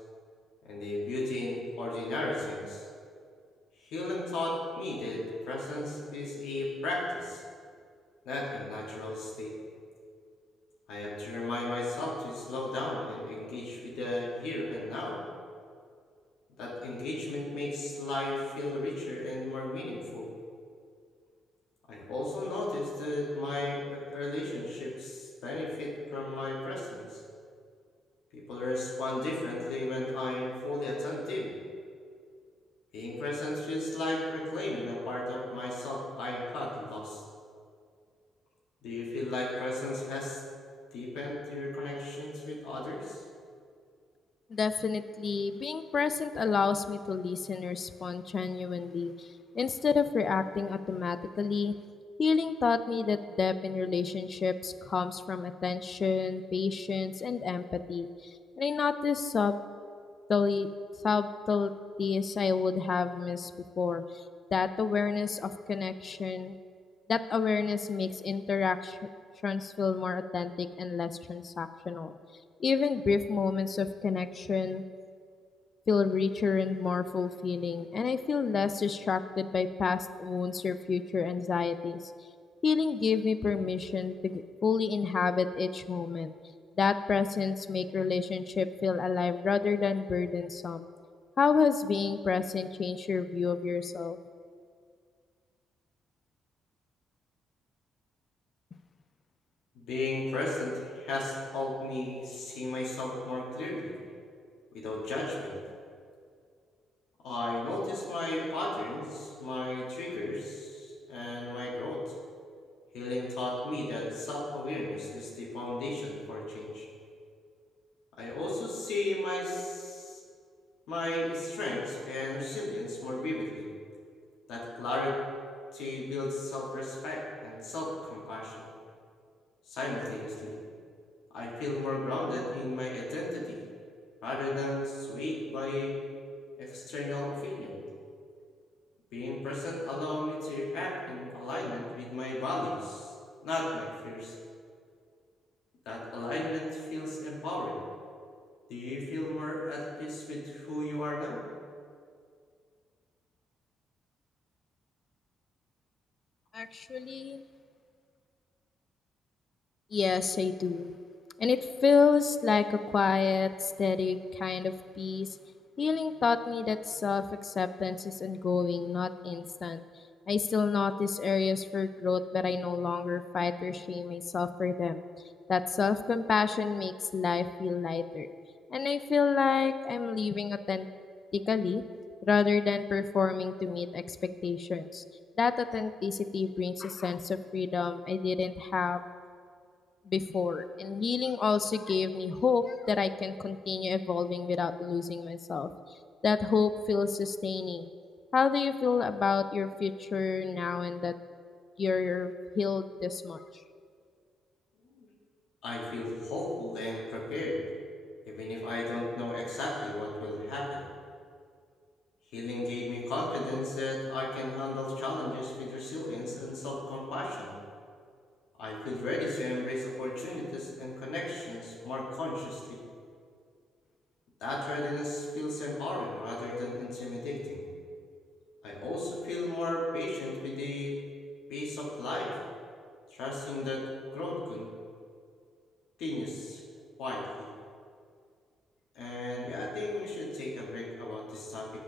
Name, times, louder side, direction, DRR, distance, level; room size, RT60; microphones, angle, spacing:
voice 1, 0.6-2.9 3.8-7.4 8.3-9.5 10.9-15.2 16.6-20.3 21.9-27.2 28.3-31.5 32.9-37.2 38.8-40.4 40.9-43.2 99.8-103.9 104.7-105.6 107.2-112.1 112.9-116.9 118.2-120.2 120.9-123.7 124.5-125.2 125.7-128.7 129.7-130.6 131.3-133.6 134.2-136.0 136.6-137.8 139.1-143.1 143.4-144.4 145.9-147.8 148.7-151.4 204.9-205.1 205.6-207.6 208.3-210.8 212.3-217.5 218.6-222.8 224.4-227.6 228.6-230.9 231.5-232.4 233.1-233.9 234.1-234.7 236.0-236.6 237.0-237.5 239.0-241.8, left 2 dB, 85° left, -3 dB, 1.7 m, -35 dB
voice 2, 44.5-49.3 49.5-51.7 52.2-59.6 60.3-60.7 61.0-61.7 62.0-64.2 64.5-66.6 67.1-69.0 69.4-72.1 72.6-74.8 75.9-82.0 82.6-86.3 86.8-90.8 91.4-94.2 156.5-157.4 159.9-161.0 161.4-165.4 165.8-169.8 170.3-175.0 175.5-178.3 178.7-180.9 181.3-181.8 182.2-184.2 184.4-185.0 185.4-189.0 190.1-195.7 196.2-197.9 198.3-201.1 201.8-203.4, left 5 dB, 45° left, 12 dB, 0.4 m, -29 dB
7.4 x 5.0 x 6.3 m, 2.1 s
cardioid pair, 90°, 0 cm